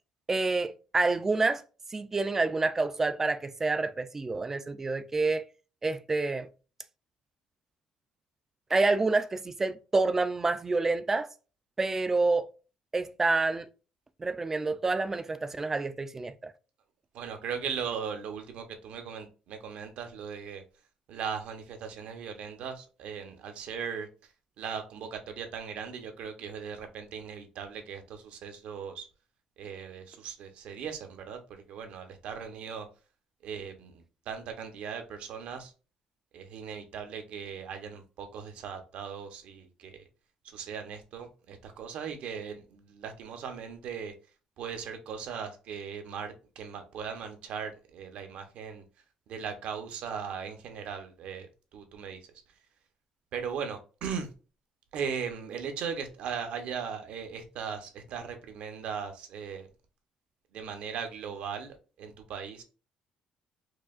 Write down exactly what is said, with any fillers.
eh, algunas sí tienen alguna causal para que sea represivo, en el sentido de que este, hay algunas que sí se tornan más violentas, pero están reprimiendo todas las manifestaciones a diestra y siniestra. Bueno, creo que lo, lo último que tú me, comen- me comentas, lo de las manifestaciones violentas, en- al ser la convocatoria tan grande, yo creo que es de repente inevitable que estos sucesos eh, sucediesen, ¿verdad? Porque bueno, al estar reunido eh, tanta cantidad de personas, es inevitable que hayan pocos desadaptados y que sucedan esto, estas cosas y que lastimosamente puede ser cosas que, mar- que ma- puedan manchar eh, la imagen de la causa en general, eh, tú, tú me dices. Pero bueno, em, el hecho de que est- ha- haya eh, estas, estas reprimendas eh, de manera global en tu país,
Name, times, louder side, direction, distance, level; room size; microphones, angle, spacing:
voice 1, 0.3-1.6 1.9-5.4 5.8-6.5 8.7-11.3 11.8-12.5 12.9-13.7 14.2-16.5, right 3 dB, 15° right, 0.3 m, -28 dB
voice 2, 17.1-20.6 21.1-24.1 24.6-29.1 29.6-32.9 33.4-35.7 36.3-39.9 40.4-44.1 44.6-48.8 49.3-51.5 51.7-52.2 53.3-54.3 54.9-59.7 60.5-62.6, right 7 dB, 65° right, 0.8 m, -38 dB
4.7 x 2.8 x 2.4 m
cardioid pair, 145°, 2 cm